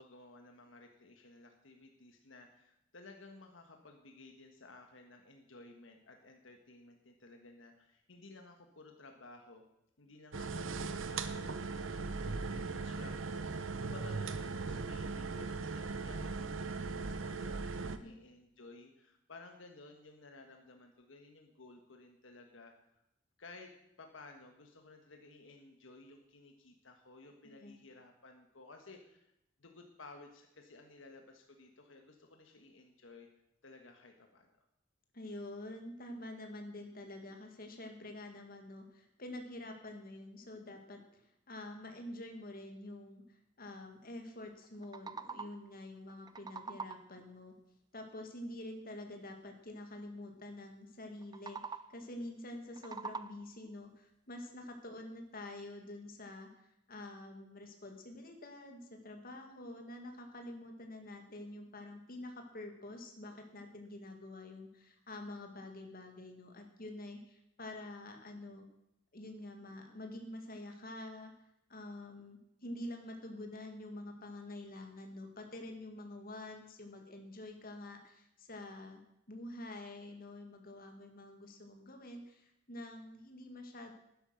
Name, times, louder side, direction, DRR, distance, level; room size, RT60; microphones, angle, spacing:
voice 1, 0.0-9.6 10.0-22.7 23.4-23.7 24.0-29.3 29.6-33.3 33.6-34.5, left 3 dB, 80° left, 4 dB, 1.4 m, -56 dB
sound 1, 10.3-18.0, right 4 dB, 90° right, 0.8 m, -39 dB
voice 2, 27.4-27.8 35.1-47.5 47.9-68.7 69.1-71.3 71.7-79.0 79.3-83.9, left 1 dB, 50° left, 4 dB, 2.0 m, -47 dB
sound 2, 44.6-45.8 46.1-47.2 51.2-52.1 52.6-53.7, right 4 dB, 20° right, 0.5 m, -45 dB
12.0 x 10.0 x 6.4 m, 0.79 s
head